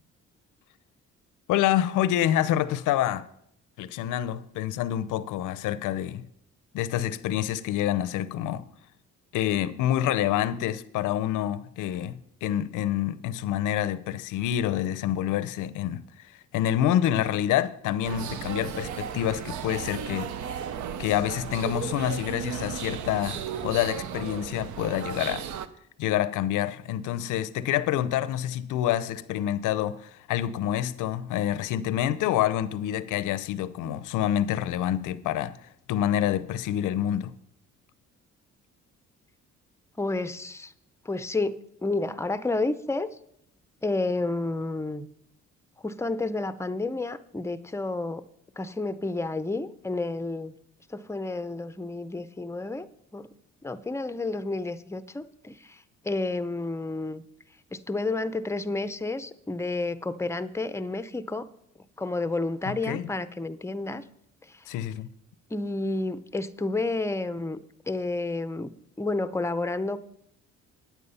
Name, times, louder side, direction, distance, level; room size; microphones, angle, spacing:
voice 1, 1.5-3.3 3.8-6.3 6.7-8.6 9.3-16.0 16.5-20.3 21.0-25.4 26.0-35.6 35.9-37.3 62.7-63.1 64.7-65.1, left 11 dB, 90° left, 0.6 m, -27 dB
sound 1, 18.0-25.7, right 8 dB, 75° right, 0.7 m, -35 dB
voice 2, 40.0-40.7 41.1-43.1 43.8-45.1 45.8-48.2 48.6-50.5 50.9-53.3 53.6-57.2 57.7-61.5 62.0-64.0 64.5-64.6 65.5-67.6 67.9-68.7 69.0-70.0, left 2 dB, 10° left, 0.5 m, -30 dB
9.3 x 8.2 x 5.5 m
cardioid pair, 90°, 30 cm